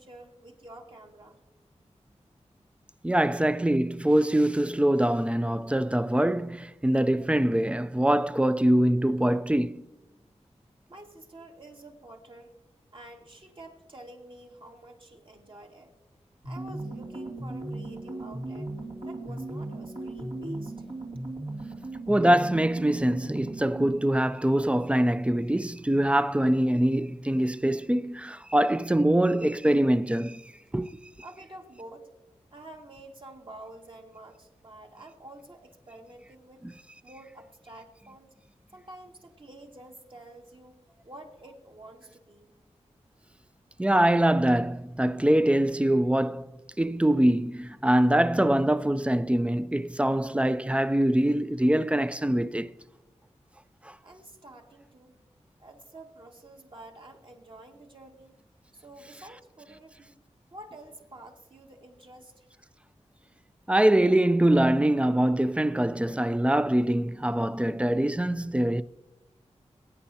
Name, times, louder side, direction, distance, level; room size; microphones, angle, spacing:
voice 1, 0.0-1.4 10.9-12.5 12.9-15.9 16.4-18.7 19.1-20.9 31.2-32.1 32.5-36.6 37.0-38.3 38.7-42.5 54.0-55.1 55.6-58.3 58.7-60.1 60.5-62.5, right 1 dB, 45° right, 2.1 m, -49 dB
voice 2, 3.0-9.8 22.1-30.4 30.7-30.9 36.6-36.7 43.8-46.4 46.8-52.7 53.8-54.0 63.7-68.8, right 1 dB, 10° right, 0.4 m, -24 dB
sound 1, 16.4-24.1, right 2 dB, 70° right, 2.8 m, -37 dB
21.5 x 9.7 x 2.8 m
wide cardioid pair, 65°, 12 cm